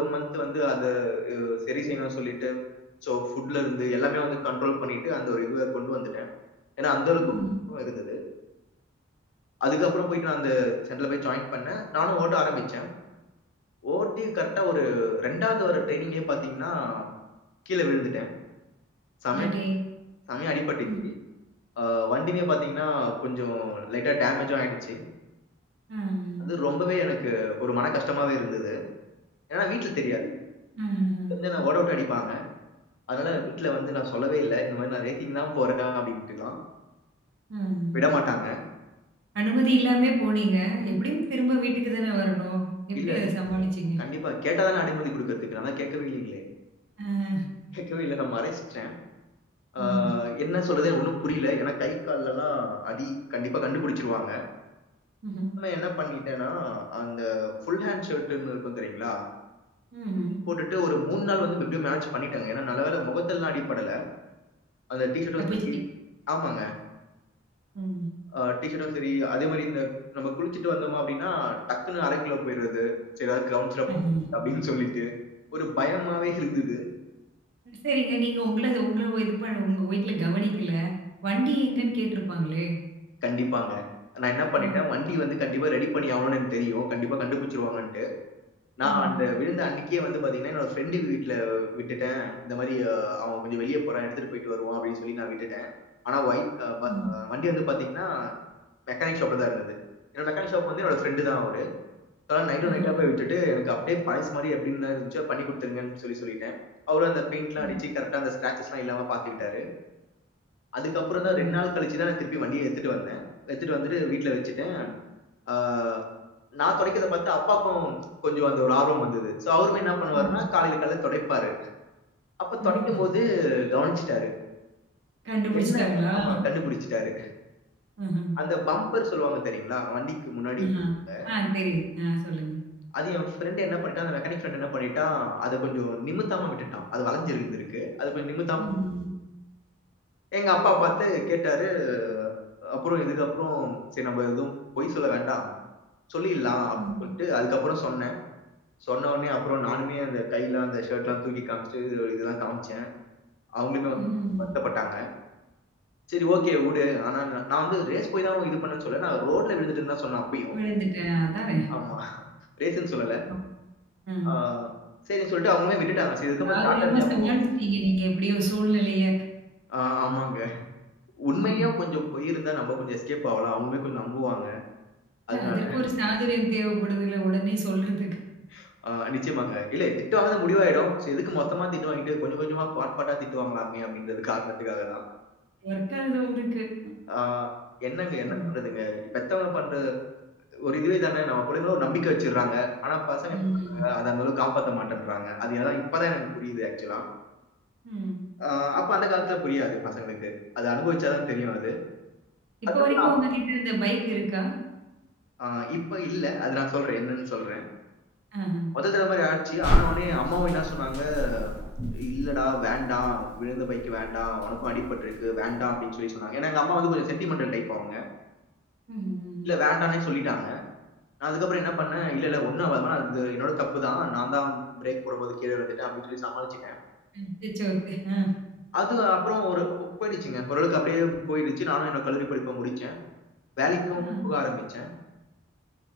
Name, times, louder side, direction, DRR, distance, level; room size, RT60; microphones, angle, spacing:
voice 1, 0.0-2.6 3.0-6.3 6.8-7.2 7.7-8.2 9.6-12.9 13.8-17.1 17.7-18.3 19.2-19.5 20.3-21.1 21.8-25.0 26.4-28.8 29.5-30.2 31.4-32.4 33.1-36.6 37.9-38.6 42.9-43.2 44.0-46.4 47.7-48.9 49.7-54.5 55.6-59.2 60.5-64.1 64.9-65.8 66.3-66.7 68.3-73.9 74.3-75.1 75.5-76.9 83.2-83.8 84.1-88.1 88.8-95.7 96.0-98.3 98.9-99.7 100.1-101.7 102.3-106.6 106.9-109.7 110.7-114.9 115.5-116.1 116.5-118.0 118.2-121.7 122.4-124.3 125.5-127.3 128.4-130.6 131.1-131.3 132.9-138.6 140.3-142.4 142.6-145.5 146.1-148.2 148.9-152.9 153.5-154.0 154.5-155.1 156.1-160.6 161.7-162.2 162.6-163.2 164.2-164.7 165.1-167.3 169.7-170.6 171.2-174.6 175.3-175.8 178.5-185.0 187.1-187.5 187.8-190.0 190.5-193.4 193.7-197.0 198.4-201.8 202.9-203.1 205.4-207.7 208.7-211.6 211.9-218.1 219.5-220.6 221.2-226.8 228.7-233.0 233.6-234.9, left 3 dB, 70° left, 4 dB, 0.3 m, -27 dB
voice 2, 7.2-7.6 19.3-19.8 20.8-21.0 25.9-26.5 30.1-30.3 30.8-31.6 37.5-38.0 39.3-44.0 47.0-47.5 49.8-50.1 55.2-55.6 59.9-60.4 65.4-65.6 67.7-68.1 73.9-74.3 77.7-80.9 81.2-82.8 84.6-84.8 88.8-89.2 96.8-97.1 102.6-103.1 107.6-107.7 111.2-111.6 120.1-120.3 122.6-123.1 125.3-126.4 128.0-128.4 130.6-130.9 131.2-132.6 138.6-139.1 146.7-146.9 153.9-154.5 160.5-161.7 163.3-163.4 164.1-164.4 166.4-169.1 171.4-171.7 175.3-178.2 185.6-186.9 188.3-188.5 193.3-193.8 197.8-198.2 202.6-204.5 208.3-208.7 218.9-219.5 227.1-228.3 234.0-234.3, right 2 dB, 65° right, 0 dB, 0.4 m, -27 dB
Crackle, 209.6-215.7, equal, 10° right, 0.9 m, -30 dB
2.2 x 2.1 x 2.8 m, 1.0 s
head